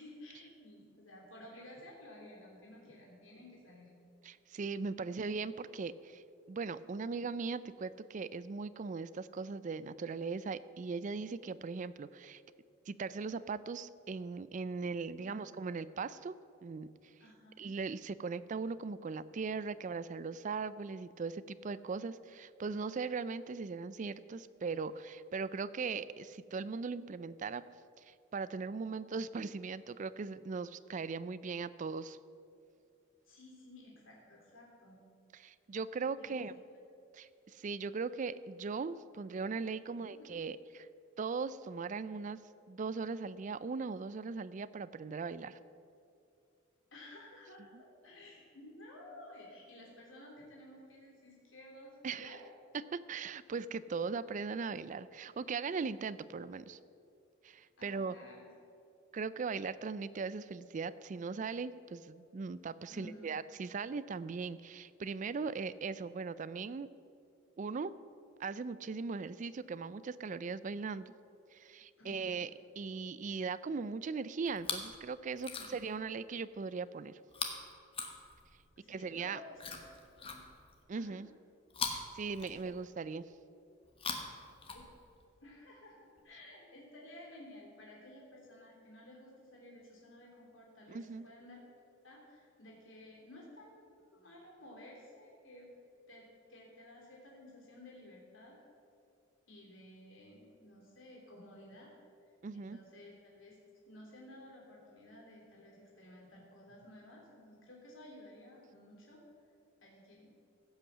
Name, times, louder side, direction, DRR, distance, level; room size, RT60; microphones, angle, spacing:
voice 1, 0.0-3.9 5.0-5.2 7.0-7.2 15.2-15.6 17.2-17.6 33.2-35.0 36.1-36.5 39.9-40.2 46.9-52.5 57.8-58.5 62.9-63.3 72.0-72.5 75.5-75.8 78.8-80.4 80.9-81.2 82.5-82.6 84.7-84.9 85.4-91.6 92.0-93.9 94.1-95.7 96.1-98.6 99.5-101.9 102.5-103.6 103.9-109.2 109.8-110.3, left 1 dB, 75° left, -3 dB, 3.1 m, -54 dB
voice 2, 4.2-12.4 12.9-16.3 16.6-16.9 17.6-27.6 28.0-32.2 35.3-36.5 37.1-40.9 41.2-42.4 42.7-45.6 47.7-47.8 52.0-52.4 52.7-56.8 57.4-58.2 59.1-66.9 67.6-67.9 68.4-71.1 71.5-72.5 72.8-77.2 78.9-79.4 80.9-81.3 81.8-83.3 90.9-91.3 102.4-102.8, right 4 dB, 40° right, 16 dB, 0.3 m, -39 dB
Chewing mastication, 74.5-75.0 75.3-76.0 77.3-78.7 79.6-80.8 81.7-83.0 83.8-85.2 86.2-86.3, left 5 dB, 25° left, 1.1 m, -42 dB
15.5 x 5.6 x 7.3 m, 2.5 s
head